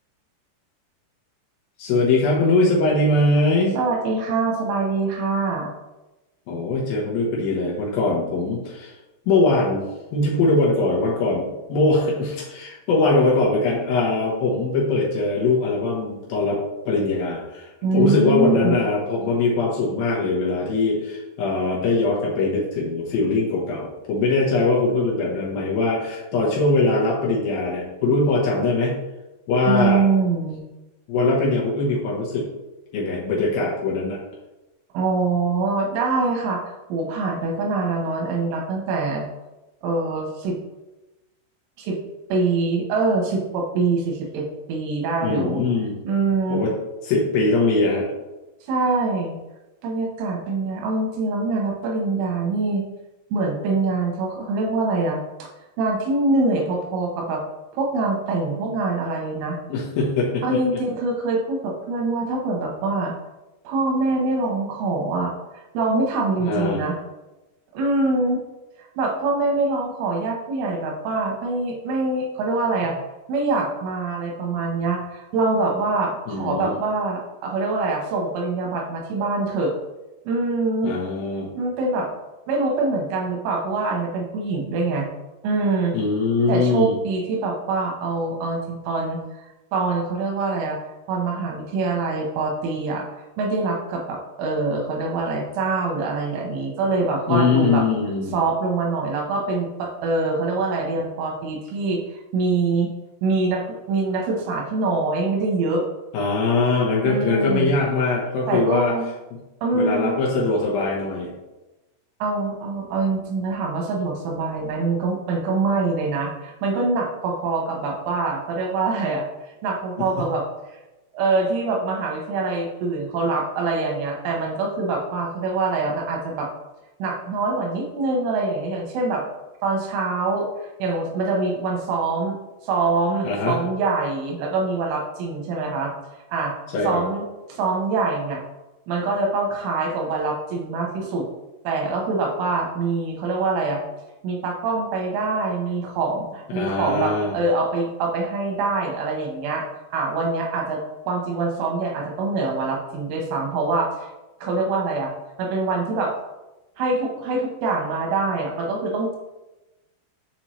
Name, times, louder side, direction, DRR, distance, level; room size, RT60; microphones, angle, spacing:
voice 1, 1.8-3.8 6.5-8.9 9.3-9.8 10.1-16.6 16.9-17.7 17.9-28.9 29.5-30.1 31.1-32.5 32.9-34.2 45.2-46.0 46.5-46.7 47.0-48.1 59.7-60.6 66.4-66.8 76.3-76.8 80.8-81.5 85.9-87.0 97.3-98.3 106.1-108.9 109.3-109.4 109.7-111.3 133.2-133.6 136.7-137.0 146.6-147.3, left 3 dB, 75° left, -4 dB, 2.2 m, -21 dB
voice 2, 3.7-5.7 17.8-18.8 29.7-30.6 34.9-36.6 36.9-39.3 39.8-40.6 41.8-42.0 42.3-45.6 46.1-46.7 48.6-49.4 49.8-52.9 53.3-55.5 55.8-57.4 57.7-59.6 60.4-63.2 63.7-67.0 67.7-68.4 68.8-73.0 73.3-79.7 80.3-80.9 81.6-82.1 82.5-85.1 85.4-86.0 86.5-90.8 91.1-93.1 93.4-97.8 98.3-102.9 103.2-105.9 107.0-107.8 108.5-109.1 109.6-110.2 112.2-120.4 121.1-126.5 127.0-129.3 129.6-132.4 132.6-135.9 136.3-136.5 136.8-138.4 138.9-141.3 141.7-143.8 144.2-154.1 154.4-155.1 155.4-156.1 156.8-159.2, right 3 dB, 90° right, 0 dB, 3.5 m, -24 dB
7.6 x 4.3 x 3.0 m, 1.0 s
omnidirectional pair, 5.5 m